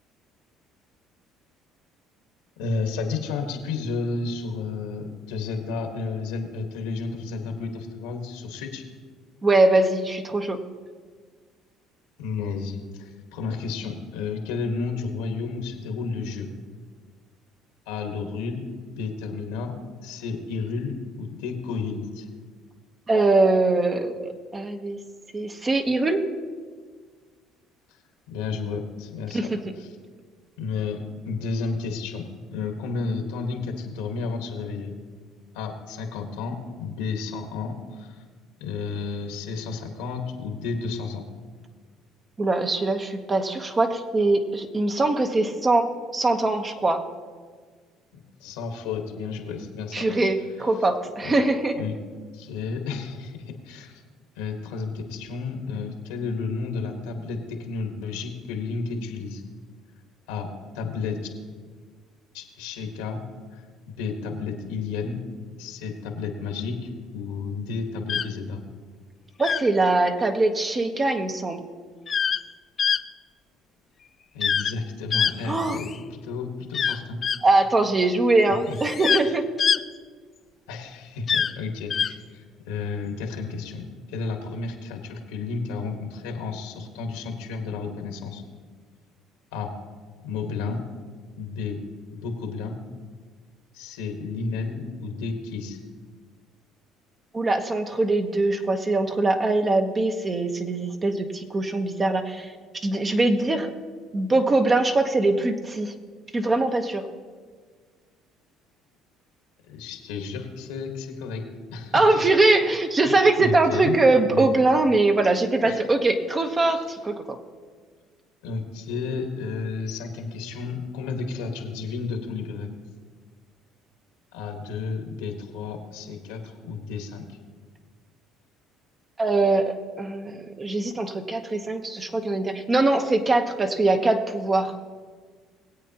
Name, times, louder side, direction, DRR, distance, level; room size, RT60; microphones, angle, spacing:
voice 1, 2.6-8.8 12.2-16.5 17.9-18.6 18.9-19.7 20.0-22.3 28.3-29.5 29.8-30.0 30.6-34.9 35.5-38.2 38.6-41.2 48.1-50.0 51.2-51.3 51.8-52.0 52.3-54.0 54.4-59.4 60.3-60.5 60.7-61.3 62.3-63.2 63.5-65.2 65.6-66.8 67.1-68.6 74.3-77.2 78.7-79.3 80.7-88.4 89.5-89.7 90.2-90.8 91.4-91.8 92.1-92.8 93.7-95.8 109.7-111.4 111.7-112.2 112.9-113.0 113.4-114.0 114.3-114.5 115.6-115.8 116.6-116.9 118.4-122.7 124.3-127.4, left 4 dB, 90° left, 3 dB, 1.6 m, -32 dB
voice 2, 9.4-10.6 23.1-25.0 25.3-26.2 29.3-29.5 42.4-45.9 46.1-47.0 49.9-51.7 69.4-71.6 75.5-75.8 77.4-79.4 97.3-102.5 102.8-103.7 104.1-105.9 106.3-107.0 111.9-117.4 129.2-134.7, right 2 dB, 30° right, 6 dB, 1.1 m, -22 dB
sound 1, 68.1-68.3 69.4-69.7 72.1-72.4 72.8-73.0 74.4-74.7 75.1-76.0 76.7-77.4 78.7-79.2 79.6-79.8 81.3-81.5 81.9-82.1, left 6 dB, 40° left, 0.4 m, -24 dB
20.5 x 8.4 x 3.0 m, 1.5 s
supercardioid pair, 85°, 0 cm